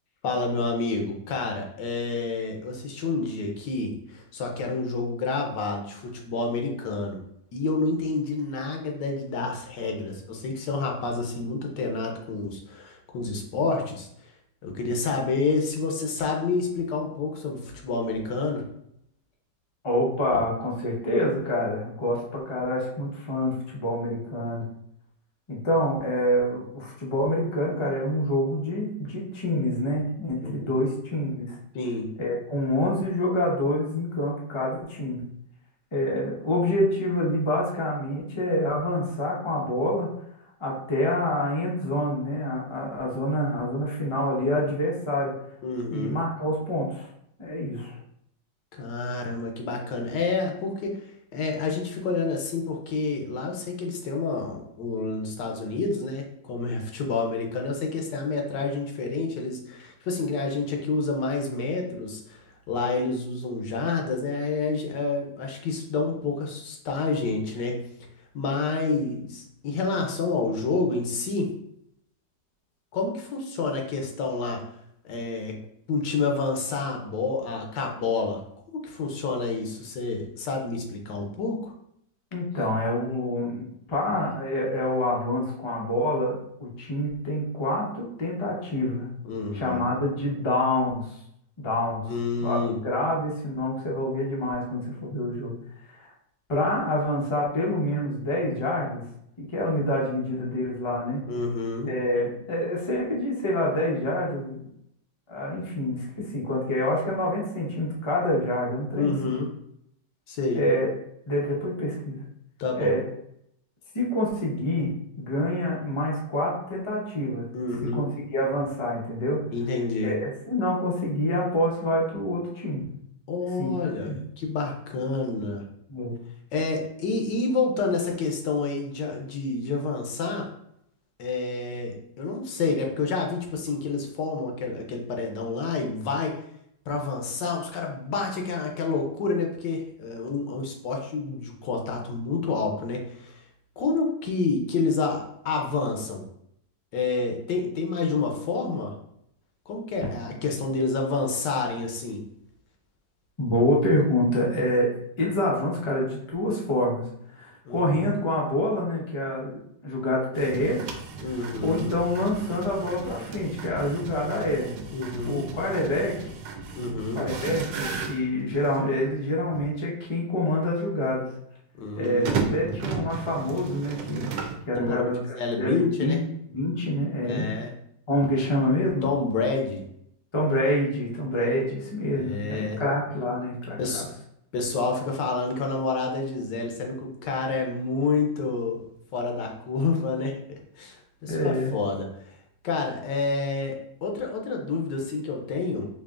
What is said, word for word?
Fala, meu amigo. Cara, é, eu assisti um dia aqui, só que era um jogo gravado de futebol americano. E eu não entendi nada de- das regras. Eu sei que você é um rapaz assim muito antenado com os, com os esportes. Eu queria saber se você sabe me explicar um pouco sobre futebol americano. Opa, com certeza, cara. Gosto pra caralho, sou muito fã do futebol americano. Então, é, o futebol americano, cara, é um jogo de, de times, né? Entre dois times, Sim. é, com onze jogadores em campo cada time. É, o objetivo ali, basicamente, é avançar com a bola até a end zone, né? A, a, a zona, a zona final ali, adversário, e Uhum. marcar os pontos. É isso. Caramba, que bacana. É, porque é, a gente fica olhando assim, porque lá eu sei que eles têm uma, um, nos Estados Unidos, né? Como é futebol americano, eu sei que eles têm uma metragem diferente. Eles, tipo assim, que a gente aqui usa mais metros, lá eles usam jardas, né? aí a gen- é, acho que isso dá um pouco assustar a gente, né? Mas em relação ao jogo em si. Como que funciona a questão lá, é, um time avançar a bo- a- com a bola? Como que funciona isso? Você sabe me explicar um pouco? Então, é o, pá, é, é o avanço com a bola. O time tem quatro tentativas, Uhum. chamada de downs. Downs. Ó, Hum, grave esse nome que você vai ouvir demais quando você for ver o jogo. Para avançar pelo menos dez jardas, e que é a unidade de medida deles lá, né? uhum. É, é cerca de, sei lá, dez jardas. Ah, enfim, esqueci quanto que é. Eu acho que é noventa centímetros cada jarda, um trem assim. Uhum. Sei. De- depois pesquisa. Tá É, bom. Se conseguir, ganha mais quatro tentativas. Se Uhum. conseguir avançar, entendeu? É, Entendi. se não conseguir, a posse vai para o outro time. Simples assim. Olha, que bacana. É. É, e, e voltando nessa questão aí de, de, de avançar. É, eu não sei, né? Porque eu já vi, tipo assim, que eles formam aquele, aquele paredão lá e vai pra avançar, os caras batem aquela, aquela loucura, né? Porque é um, é um esporte de contato muito alto, né? Como que, que eles a- avançam? É, tem, tem mais de uma forma? Como que é a questão deles avançarem assim? Boa pergunta. É, eles avançam, cara, de duas formas. Correndo com Uhum, a bola, né, que é a jogada terrestre, ou uhum, então lançando a bola para frente, que é a jogada aérea. O uhum, quarterback, uhum, quarterback, que geral, ele geralmente é quem comanda as jogadas. É, até tinha um lá uhum. famoso, né, que, que era Tom garoto que era Gisele Gisele Bündchen, né? Bündchen, né? É, É. como que chama mesmo? Tom Brady. Tom Brady, Tom Brady, isso mesmo. É É. craque lá, né? Pes- Cracaço. pessoal fica falando que é o namorado da Gisele, sendo que o cara é muito fora da curva, né? Pessoa É, foda. Cara, é, outra, outra dúvida assim que eu tenho.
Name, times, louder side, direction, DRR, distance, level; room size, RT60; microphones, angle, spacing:
voice 1, 0.2-7.2 7.5-14.1 14.6-18.7 30.4-30.9 31.7-32.1 45.6-46.2 48.7-51.0 51.3-67.9 68.3-71.5 72.9-74.6 75.0-75.5 75.9-78.4 78.7-81.7 89.2-90.0 92.1-92.8 101.3-101.9 108.9-109.5 110.3-110.6 112.6-112.9 117.5-118.1 119.5-120.1 123.3-125.6 126.5-130.5 131.2-136.4 136.9-143.4 143.8-146.2 146.9-148.9 149.7-152.2 157.6-158.2 161.2-161.9 164.9-165.4 166.7-167.2 171.8-172.7 174.7-175.0 175.4-176.2 177.3-177.7 179.0-179.8 182.1-182.8 183.8-184.1 184.5-188.8 189.1-190.4 190.8-192.4 192.6-195.9, left 4 dB, 75° left, 2 dB, 1.3 m, -28 dB
voice 2, 19.8-24.7 25.5-31.6 32.2-35.2 35.9-40.1 40.6-45.4 45.9-47.1 47.4-48.0 82.3-89.1 89.5-91.1 91.6-92.0 92.4-95.6 95.9-96.1 96.5-99.0 99.4-101.2 101.9-104.6 105.3-109.4 110.5-110.9 111.3-112.3 112.7-113.0 113.9-117.5 117.9-119.4 120.0-122.9 123.6-123.8 124.0-124.2 125.9-126.2 153.4-154.9 155.2-159.5 159.8-160.8 161.6-164.7 165.3-166.3 167.1-171.3 172.0-174.3 174.7-175.2 175.6-176.2 176.5-177.5 178.1-179.1 180.3-184.1 191.3-191.8, left 1 dB, 45° left, -3 dB, 0.3 m, -27 dB
sound 1, 160.3-168.8 169.5-169.6 172.0-174.7, right 5 dB, 80° right, 1.3 m, -35 dB
4.8 x 2.8 x 2.4 m, 0.73 s
omnidirectional pair, 1.9 m